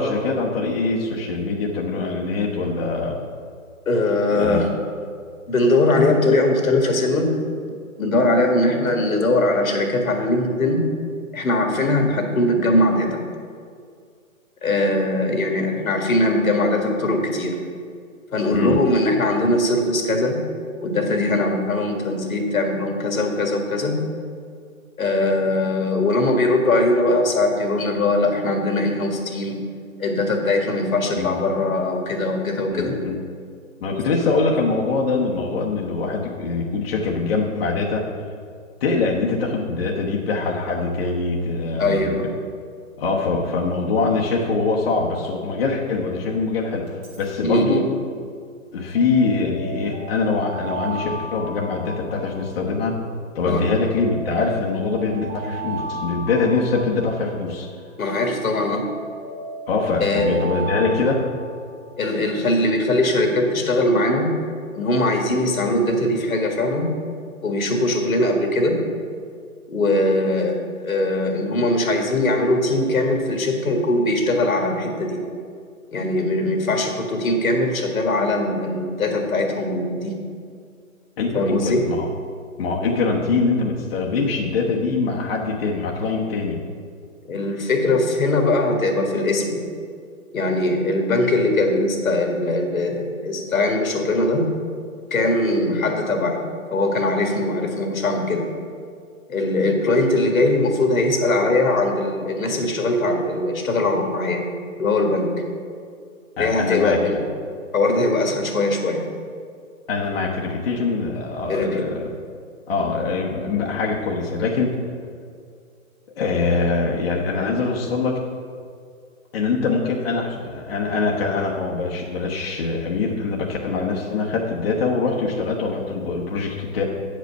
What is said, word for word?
شركات عن طريق ايه؟ السوشيال ميديا بتعملوا اعلانات ولا؟ آه بندور عليها بطريقة مختلفة سنة. بندور عليها إن إحنا ندور على شركات على لينكدإن إحنا عارفينها هتكون بتجمع داتا. آه يعني إحنا عارفين إنها بتجمع داتا بطرق كتير، فنقول لهم إن إحنا عندنا سيرفيس كذا والداتا دي هنعملها لهم ترانسليت تعمل لهم كذا وكذا وكذا. آه ولما بيردوا علينا بقى ساعات يقولوا لنا اللي هو لا إحنا عندنا إن هاوس تيم، الداتا بتاعتنا ما ينفعش تطلع بره أو كده وكده وكده. ما كنت لسه اقول لك الموضوع ده، الموضوع ان الواحد يكون شركه بتجمع داتا تقلق ان انت تاخد الداتا دي تبيعها لحد تاني ت- أيوه اه ف- فالموضوع انا شايفه هو صعب، بس هو مجال حلو، انا شايفه مجال حلو، بس برضه في يعني ايه، انا لو ع- لو عندي شركه وبجمع الداتا بتاعتي عشان استخدمها، طب اديها لك ليه؟ انت عارف ان الموضوع ده بيدفع فيه فلوس، إن الداتا دي نفسها بتدفع فيها فلوس. ما أنا عارف طبعا. اه ف آه، طب اديها لك كده. ال- ال- اللي بيخلي الشركات تشتغل معانا إن هم عايزين يستعملوا الداتا دي في حاجة فعلا، وبيشوفوا شغلنا قبل كده، وإن هم مش عايزين يعملوا تيم كامل في الشركة يكون بيشتغل على الحتة دي. يعني ما ما ينفعش يحطوا تيم كامل شغال على ال- الداتا بتاعتهم دي. ايوه فاهم انت قصدي؟ ما هو ما هو ايه الجرانتي ان انت ما تستخدمش الداتا دي مع حد تاني، مع كلاينت تاني؟ الفكرة في هنا بقى هتبقى في الاسم. يعني البنك اللي كان است- اللي استعان بشغلنا ده كان حد تبعي، فهو كان عارفني وعارفني مش هعمل كده. ال- الكلاينت اللي جاي المفروض هيسأل عليا عند ال- الناس اللي اشتغلت عند اللي اشتغلوا معايا اللي هو البنك. هي انا أنا هتبقى معاك، الحوار ده هيبقى أسهل شوية شوية. انا معاك ريبيتيشن. اه آه، حاجه كويسه، لكن آه يعني انا عايز اوصل لك ان انت ممكن، انا انا انا ك- انا ما بلاش بلاش امير، انا بتكلم على نفسي، انا خدت الداتا ورحت واشتغلت وعملت البروجكت بتاعي.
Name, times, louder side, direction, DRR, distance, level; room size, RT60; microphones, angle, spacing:
voice 1, 0.0-3.2 4.3-4.6 18.5-18.8 31.1-31.4 32.7-33.2 33.8-38.1 38.8-42.3 43.0-47.9 48.7-53.0 53.3-57.7 59.7-61.2 81.2-82.1 82.6-86.6 106.4-107.0 109.9-112.1 112.7-114.8 116.1-118.2 119.3-126.8, left 4 dB, 45° left, -2 dB, 1.2 m, -23 dB
voice 2, 3.9-4.7 5.5-7.4 8.0-10.9 11.3-13.3 14.6-17.6 18.3-20.4 20.8-24.0 25.0-29.6 30.0-33.0 41.8-42.3 47.4-47.8 53.4-53.6 58.0-58.9 60.0-60.4 62.0-64.4 64.7-66.9 67.4-68.8 69.7-75.2 75.9-80.2 81.3-81.9 87.3-89.6 90.3-94.5 95.1-96.4 96.7-98.5 99.3-104.5 104.8-105.4 106.4-107.3 107.7-109.0 111.5-111.8, left 2 dB, 80° left, 3 dB, 1.8 m, -21 dB
Alarm, 46.9-47.2 49.0-52.7 53.8-57.6 58.7-61.9, right 2 dB, 45° right, 2.5 m, -35 dB
8.9 x 5.3 x 6.7 m, 2.2 s
hypercardioid pair, 155°, 42 cm